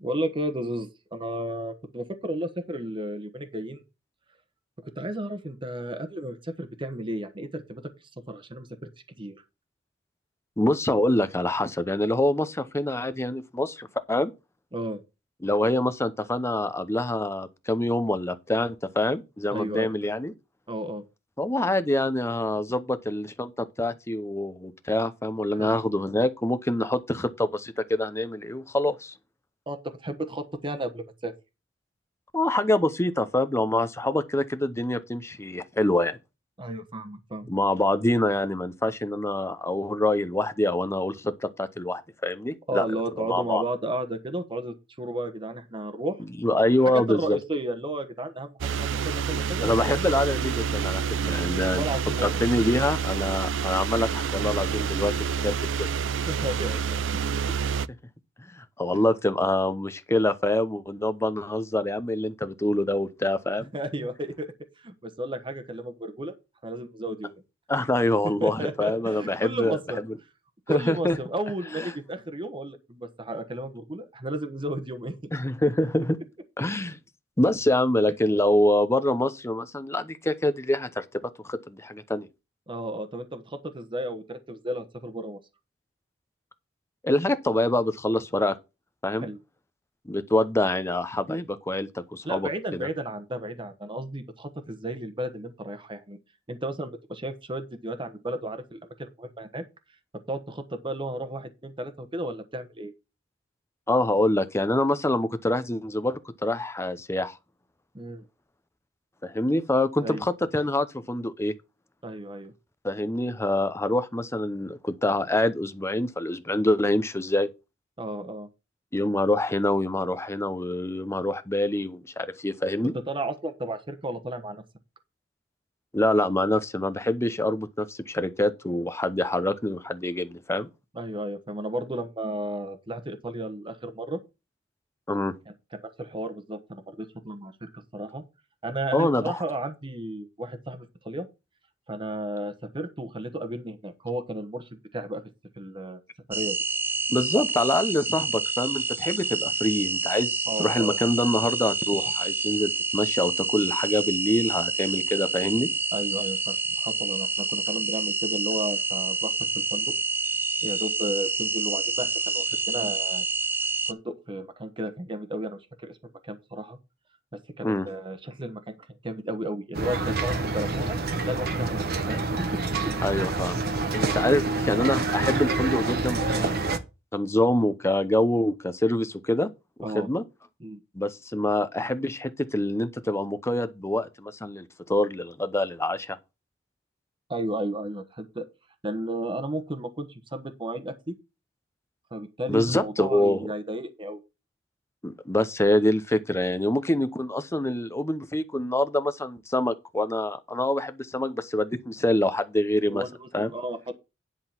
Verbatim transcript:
بقول لك ايه يا دزوز، انا كنت بفكر والله اسافر ال- اليومين الجايين. فكنت عايز اعرف انت قبل ما بتسافر بتعمل ايه، يعني ايه ترتيباتك للسفر؟ عشان انا ما سافرتش كتير. بص هقول لك على حسب، يعني اللي هو مصيف هنا عادي يعني في مصر فاهم. اه. لو هي مثلا اتفقنا قبلها بكام يوم ولا بتاع انت فاهم زي ما ايوه ايوه. بنعمل يعني. اه اه. هو عادي يعني هظبط الشنطة بتاعتي و- وبتاع فاهم واللي انا امم. هاخده هناك، وممكن نحط خطة بسيطة كده هنعمل ايه وخلاص. اه، انت بتحب تخطط يعني قبل ما تسافر؟ اه حاجة بسيطة فاهم، لو مع صحابك كده كده الدنيا بتمشي حلوة يعني. ايوه فاهمك فاهم. مع بعضينا يعني ما ينفعش ان انا اقول رأيي لوحدي او انا اقول خطة بتاعتي لوحدي فاهمني، اه، اللي لا هو تبقى مع تقعدوا مع بعض. بعض قاعده كده وتقعدوا تشوروا بقى، يا جدعان احنا هنروح ايوه الحاجات بالظبط. الرئيسيه، اللي هو يا جدعان اهم حاجه نعمل كذا كذا كذا انا بحب ونخلص. القعده دي جدا على فكره، يعني والله انت العظيم وانا. فكرتني بيها. انا انا عمال اضحك والله العظيم دلوقتي بجد بجد. بيهزر. والله بتبقى مشكله فاهم، وبنقعد بقى نهزر يا عم إيه اللي انت بتقوله ده وبتاع فاهم. ايوه ايوه. بس اقول لك حاجه، اكلمك برجوله، احنا لازم نزود يومين. ايوه والله فاهم انا بحب كل مصيف، بحب. كل مصيف اول ما نيجي في اخر يوم اقول لك بس اكلمك برجوله، احنا لازم نزود يومين. بس يا عم لكن لو بره مصر مثلا لا، دي كده كده دي ليها ترتيبات وخطط، دي حاجه تانية. اه اه. طب انت بتخطط ازاي او بترتب ازاي لو هتسافر بره مصر؟ الحاجات الطبيعيه بقى بتخلص ورقك فاهم، حلو. بتودع يعني حبايبك وعيلتك لا، واصحابك بعيدا وكده. بعيدا عن ده، بعيدا عن ده، انا قصدي بتخطط ازاي للبلد اللي انت رايحها يعني. انت مثلا بتبقى شايف شويه فيديوهات عن البلد وعارف الاماكن المهمه هناك، فبتقعد تخطط بقى اللي هو هروح واحد اتنين تلاته وكده، ولا بتعمل ايه؟ اه هقول لك، يعني انا مثلا لما كنت رايح زنزبار كنت رايح آه، سياحه امم. فاهمني، فكنت ايوه مخطط يعني هقعد في فندق ايه ايوه ايوه. فاهمني. ه- هروح مثلا كنت قاعد اسبوعين، فالاسبوعين دول هيمشوا ازاي. اه اه. يوم هروح هنا ويوم هروح هنا ويوم هروح بالي ومش عارف ايه فاهمني. كنت طالع اصلا تبع شركه ولا طالع مع نفسك؟ لا لا مع نفسي، ما بحبش اربط نفسي بشركات وحد يحركني وحد يجيبني فاهم. ايوه ايوه فاهم. انا برضو لما طلعت ايطاليا لاخر مره امم. كان كان نفس الحوار بالظبط، انا ما رضيتش اطلع مع شركه الصراحه. انا انا اه انا بصراحه بح... عندي واحد صاحبي في ايطاليا، فانا سافرت وخليته قابلني هناك، هو كان المرشد بتاعي بقى في الس- في ال- في السفريه دي. بالظبط، على الاقل صاحبك فاهم، انت تحب تبقى فري، انت عايز اه تروح اه. المكان ده النهارده هتروح، عايز تنزل تتمشى او تاكل حاجه بالليل هتعمل كده فاهمني. ايوه ايوه فاهم. حصل، انا احنا كنا فعلا بنعمل كده، اللي هو انت براحتك في الفندق، يا دوب بتنزل. وبعدين بقى احنا كان واخد لنا فندق في مكان كده كان جامد قوي، انا مش فاكر اسم المكان بصراحه، بس كان امم. ال- شكل المكان كان جامد قوي قوي، اللي هو انت تقعد في البلكونه تلاقي المكان هناك، فاهم؟ ايوه فاهم. انت عارف يعني انا احب الفندق جدا كنظام وكجو وكسيرفيس وكده اه. وخدمه. مم. بس ما احبش حته ان انت تبقى مقيد بوقت مثلا للفطار للغدا للعشاء. ايوه ايوه ايوه تحس، لان انا ممكن ما اكونش مثبت مواعيد اكلي، فبالتالي بالظبط الموضوع و... هيضايقني قوي. بس هي دي الفكره يعني، وممكن يكون اصلا الاوبن بوفيه يكون النهارده مثلا سمك، وانا انا اه بحب السمك بس بديك مثال لو حد غيري وانا مثلا مثلا فاهم. اه حط.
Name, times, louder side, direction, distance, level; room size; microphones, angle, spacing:
voice 1, 0.0-3.8 4.8-7.8 8.3-8.9 9.2-9.4 14.7-15.0 19.5-19.9 20.7-21.0 25.5-25.8 29.7-31.3 36.6-37.5 42.7-46.2 46.9-50.0 51.6-52.4 56.3-57.0 58.9-59.0 63.7-64.5 64.8-66.3 66.6-67.3 68.4-70.0 70.7-75.1 82.7-85.4 89.1-89.4 92.2-96.2 96.5-99.7 100.3-102.9 107.9-108.2 110.0-110.2 112.0-112.5 118.0-118.5 123.1-124.6 130.9-134.2 135.7-138.2 138.6-141.3 141.9-145.2 145.6-146.0 146.3-146.6 150.5-151.0 155.9-159.9 160.6-163.2 163.9-166.0 166.2-166.8 167.6-168.7 169.0-171.0 171.3-172.3 173.8-174.3 179.8-180.1 180.6-180.8 187.3-188.4 188.8-191.1 192.1-194.2 202.9-203.9, right 1 dB, 25° right, 1.2 m, -33 dB
voice 2, 10.6-14.3 15.4-20.3 21.4-29.1 32.3-36.2 37.5-42.8 43.3-43.6 46.4-47.4 49.6-51.8 52.2-55.9 58.5-63.7 67.7-69.8 70.7-71.2 71.7-71.9 75.3-76.2 76.6-77.0 77.4-81.0 81.4-82.3 87.0-88.5 89.0-89.3 90.1-92.9 103.9-107.4 109.2-111.5 112.8-117.5 118.9-123.0 125.9-130.7 135.1-135.4 138.9-139.4 147.1-155.7 167.6-167.9 173.0-173.6 173.9-176.5 177.1-179.5 179.9-180.2 180.9-186.2 192.5-193.5 195.0-203.0 203.3-203.5, left 1 dB, 15° left, 0.7 m, -25 dB
sound 1, 48.6-57.9, right 6 dB, 75° right, 0.4 m, -28 dB
sound 2, 146.3-163.9, right 3 dB, 10° right, 0.4 m, -28 dB
sound 3, 169.7-176.8, right 3 dB, 55° right, 1.1 m, -27 dB
10.5 x 3.9 x 7.2 m
head